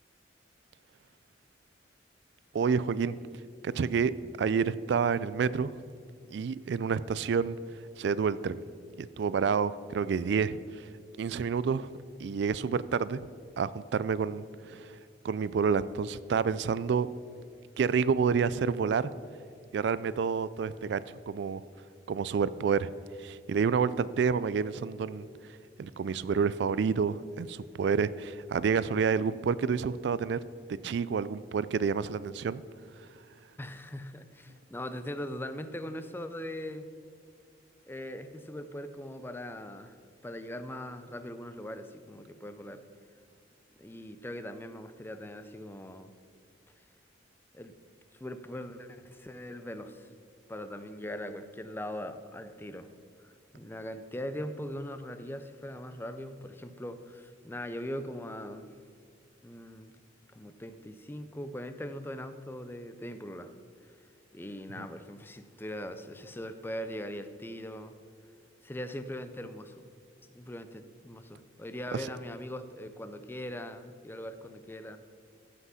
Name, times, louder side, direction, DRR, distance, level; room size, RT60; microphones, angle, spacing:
voice 1, 2.5-3.1 3.6-4.1 4.4-5.7 6.3-7.6 8.0-8.6 9.0-10.9 11.2-11.9 12.2-13.3 13.6-15.0 15.2-17.1 17.8-19.1 19.7-21.6 22.1-22.9 23.2-25.2 25.8-30.4 30.8-32.6, right 6 dB, 65° right, 17 dB, 0.3 m, -29 dB
voice 2, 33.6-36.8 37.9-40.0 40.2-42.8 43.8-46.1 47.5-47.7 48.2-50.1 50.5-52.9 53.5-58.7 59.4-59.9 60.3-63.5 64.3-67.9 68.6-69.8 70.3-75.0, left 1 dB, 10° left, 10 dB, 0.5 m, -40 dB
15.0 x 6.0 x 5.6 m, 2.2 s
head